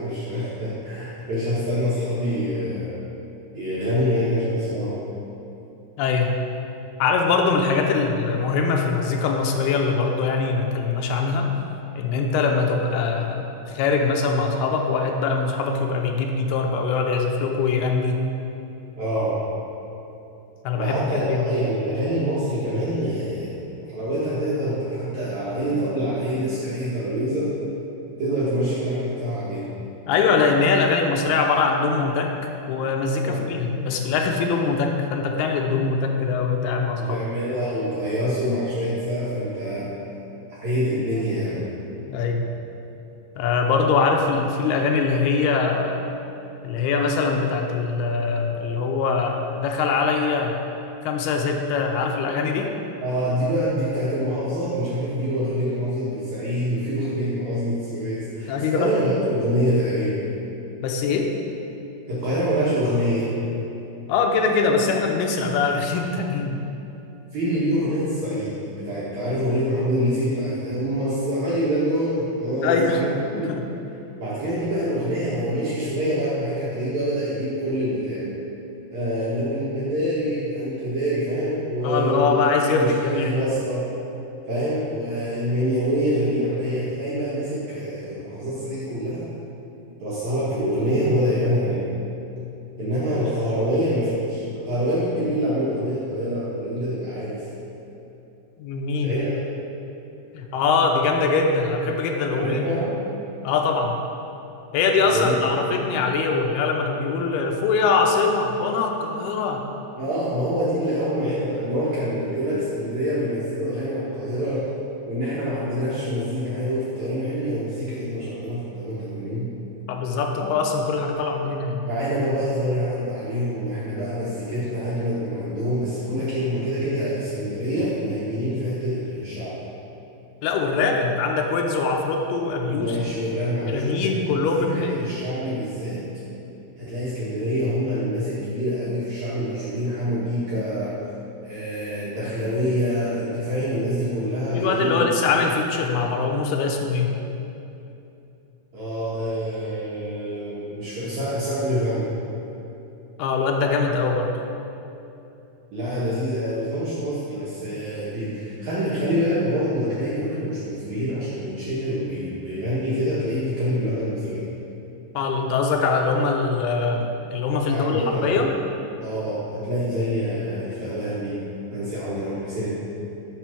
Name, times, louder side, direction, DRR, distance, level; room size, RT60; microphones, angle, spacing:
voice 1, 0.0-3.0 3.5-5.0 19.0-19.4 20.7-27.5 28.2-29.7 33.2-33.5 37.0-39.9 40.6-41.7 53.0-60.2 62.1-63.3 67.3-73.6 74.2-78.3 78.9-82.4 82.7-83.9 84.5-89.3 90.0-91.8 92.8-97.5 99.0-99.3 102.3-102.9 105.1-105.5 110.0-114.7 115.1-119.5 121.9-129.5 132.7-134.2 134.7-136.0 136.8-140.9 141.4-145.1 148.7-152.1 155.7-164.5 167.7-168.3 169.0-171.4 171.7-172.7, equal, 70° right, -9 dB, 1.8 m, -26 dB
voice 2, 6.0-6.4 7.0-11.5 12.0-18.2 20.6-21.5 30.1-32.3 32.7-37.2 42.1-42.4 43.4-46.0 46.6-50.6 51.0-52.7 58.5-58.9 60.8-61.3 64.1-66.6 72.6-73.0 73.3-73.7 81.8-83.4 98.6-99.1 100.3-102.8 103.4-104.0 104.7-109.7 119.9-121.8 130.4-133.0 133.7-135.0 144.5-147.1 153.2-154.3 165.2-168.5, left 4 dB, 80° left, 2 dB, 2.5 m, -22 dB
6.0 x 6.0 x 5.6 m, 2.8 s
omnidirectional pair, 4.8 m